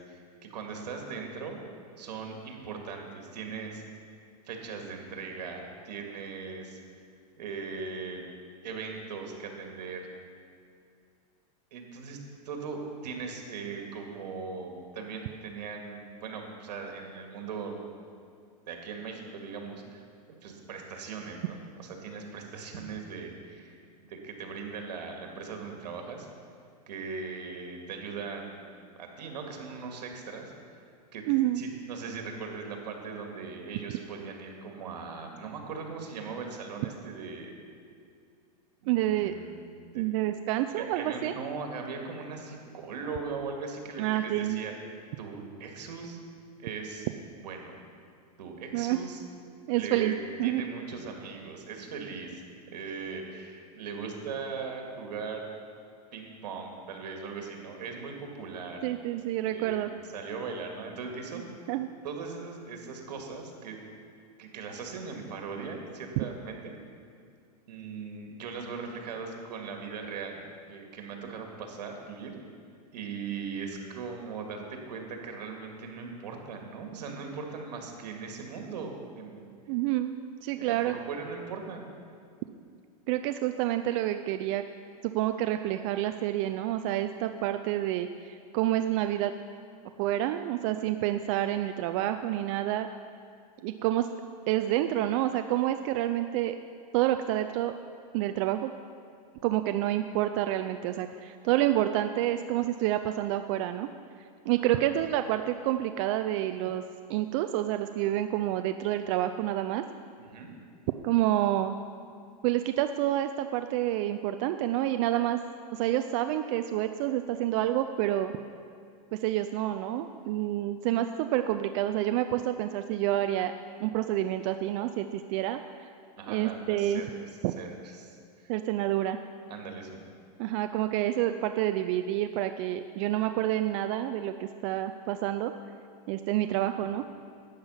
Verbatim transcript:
que cuando estás dentro son importantes. Tienes fechas de entrega, tienes eh, eventos que atender. Entonces todo tienes eh, como también tenían, bueno, o sea, en el mundo de aquí en México, digamos, pues prestaciones, ¿no? O sea, tienes prestaciones de, de que te brinda la, la empresa donde trabajas, que te ayudan a ti, ¿no? Que son unos extras, que uh-huh. sí, no sé si recuerdas la parte donde ellos podían ir como a, no me acuerdo cómo se llamaba el salón este de... ¿De, de, de descanso o algo así? No, había como una psicóloga o algo así que ah, les sí. decía, tu exus es bueno, tu exus uh-huh. es le, feliz. Tiene uh-huh. muchos amigos, es feliz, eh, le gusta jugar ping pong, tal vez, o algo así, ¿no? Es muy popular. Sí, sí, sí, recuerdo. Eh, salió a bailar, ¿no? Entonces hizo todas esas, esas cosas que, que, que las hacen en parodia, ciertamente. Mm, yo las veo reflejadas con la vida real eh, que me ha tocado pasar, vivir, y es como darte cuenta que realmente no importan, ¿no? O sea, no importan más que en ese mundo. Uh-huh. Sí, claro. Bueno, no importa. Creo que es justamente lo que quería, supongo que reflejar la serie, ¿no? O sea, esta parte de cómo es una vida fuera, o sea, sin pensar en el trabajo ni nada, y cómo es dentro, ¿no? O sea, cómo es que realmente todo lo que está dentro del trabajo como que no importa realmente, o sea, todo lo importante es como si estuviera pasando afuera, ¿no? Y creo que esta es la parte complicada de los intus, o sea, los que viven como dentro del trabajo nada más, como pues les quitas toda esta parte importante, ¿no? Y nada más, o sea, ellos saben que su exos está haciendo algo, pero pues ellos no, ¿no? Se me hace súper complicado, o sea, yo me he puesto a pensar si yo haría un procedimiento así, ¿no? Si existiera, ajá, este... Ser, ser, cercenadura. Ándale, eso. Ajá, como que esa parte de dividir para que yo no me acuerde nada de lo que está pasando este, en mi trabajo, ¿no?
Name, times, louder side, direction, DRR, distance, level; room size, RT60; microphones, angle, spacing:
voice 1, 0.0-1.6 2.0-3.8 4.5-6.8 7.4-8.3 8.6-10.1 11.7-12.2 12.5-17.8 18.7-20.0 20.4-26.3 26.9-28.7 29.0-30.8 31.1-31.2 31.6-37.5 38.8-40.1 40.8-44.7 45.2-46.2 46.6-47.1 47.4-47.7 48.4-49.2 49.7-50.2 50.4-52.4 52.7-55.5 56.1-58.8 59.5-61.4 62.0-63.8 64.4-66.7 67.7-70.4 70.7-72.3 72.9-79.4 80.6-81.9 104.5-104.9 110.2-110.5 126.2-127.1 127.6-128.5 129.5-130.0, right 5 dB, 80° right, 2 dB, 2.2 m, -39 dB
voice 2, 31.3-31.6 38.9-39.5 39.9-41.3 44.0-44.6 48.7-49.0 49.7-50.1 50.4-50.6 58.8-59.9 61.7-61.9 66.2-66.3 79.7-80.2 80.4-80.9 83.1-84.6 85.0-89.3 90.0-92.9 93.6-94.1 94.5-96.6 96.9-97.7 98.1-98.7 99.4-103.9 104.5-106.8 107.1-109.8 111.0-111.8 112.4-115.4 115.7-118.3 119.1-123.5 123.8-125.9 126.3-127.0 127.4-127.5 128.5-129.2 130.4-135.5 136.1-137.0, right 13 dB, 50° right, 8 dB, 0.4 m, -28 dB
12.0 x 8.9 x 5.7 m, 2.3 s
supercardioid pair, 135°, 21 cm